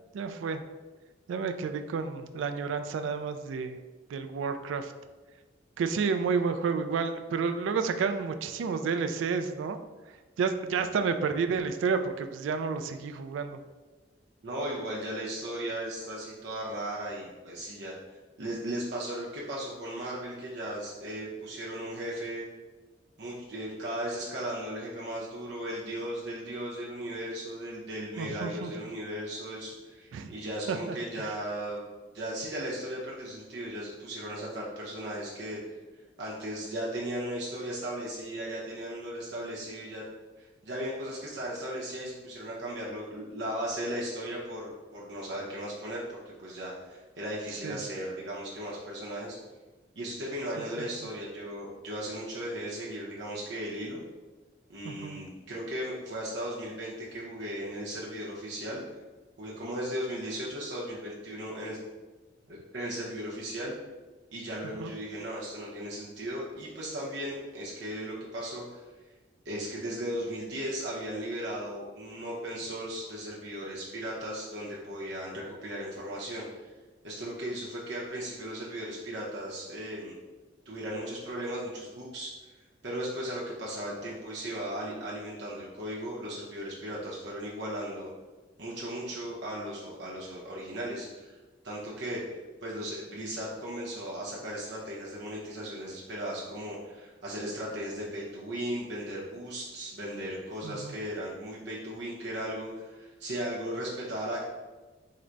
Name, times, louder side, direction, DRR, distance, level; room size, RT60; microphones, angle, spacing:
voice 1, 0.1-0.6 1.3-3.8 4.1-4.9 5.8-9.8 10.4-13.6 28.2-28.7 30.1-30.3 30.7-30.8 31.2-31.3 47.6-47.8 50.8-50.9 54.8-55.2 64.8-64.9 100.6-100.9, right 5 dB, 85° right, 8 dB, 0.3 m, -30 dB
voice 2, 14.4-17.9 18.4-22.5 23.2-31.8 32.1-35.6 36.2-40.0 40.4-49.3 50.0-54.0 54.7-58.8 59.4-61.8 62.5-63.7 64.3-68.8 69.4-76.7 77.0-80.1 80.7-82.3 82.8-88.1 88.6-91.4 91.6-104.4, right 1 dB, 60° right, -5 dB, 0.7 m, -36 dB
3.8 x 2.1 x 4.4 m, 1.2 s
head